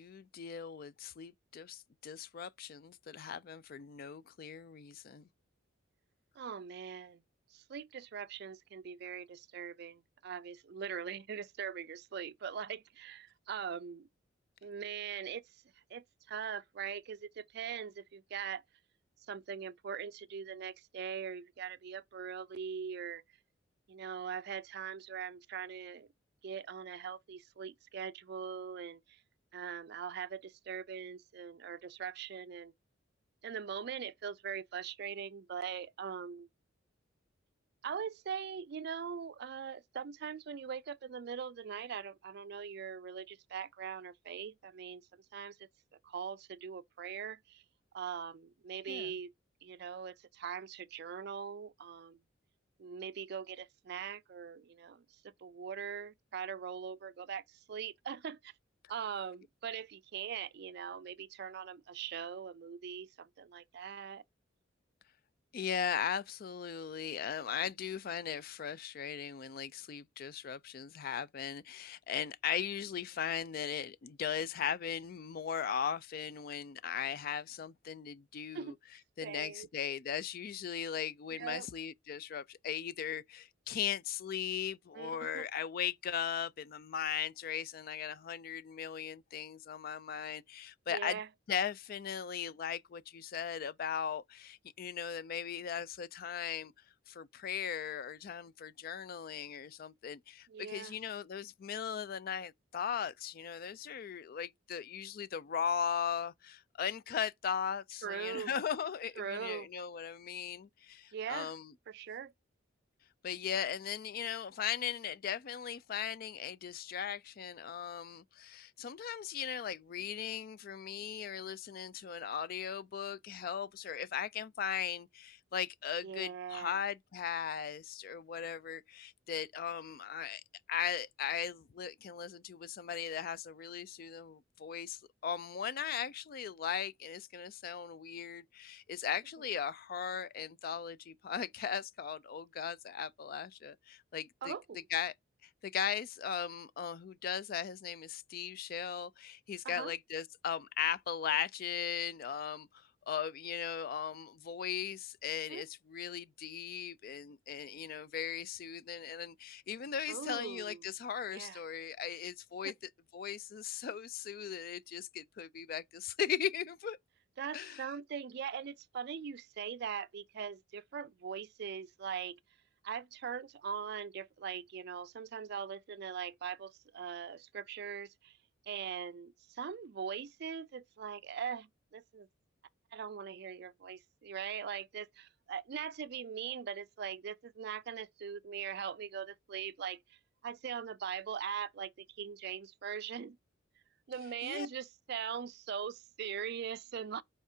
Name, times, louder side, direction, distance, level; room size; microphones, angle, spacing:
voice 1, 0.0-5.2 48.9-49.2 65.5-78.7 79.2-91.2 91.5-96.7 97.1-111.7 113.2-130.4 130.7-144.5 144.9-145.1 145.6-162.7 163.1-167.0 167.5-167.9 194.4-194.7, left 8 dB, 50° left, 0.3 m, -38 dB
voice 2, 6.4-7.2 7.5-14.1 14.6-15.4 15.9-18.6 19.3-23.2 23.9-26.1 26.4-29.2 29.5-32.7 33.4-36.5 37.8-45.0 45.3-45.7 46.0-47.6 47.9-49.3 49.6-52.2 52.8-55.0 55.4-58.5 58.9-64.2 78.5-78.8 79.2-79.7 81.3-81.7 85.0-85.4 90.9-91.3 100.5-100.9 108.0-108.5 109.2-109.7 111.1-111.5 111.9-112.3 126.0-126.8 144.4-144.8 149.6-149.9 155.5-155.6 156.1-156.2 160.1-160.8 161.3-161.6 162.6-162.7 167.4-172.4 172.8-178.3 178.7-182.3 182.9-190.0 190.4-193.4 194.1-197.2, right 7 dB, 55° right, 0.4 m, -41 dB
8.2 x 4.4 x 2.7 m
head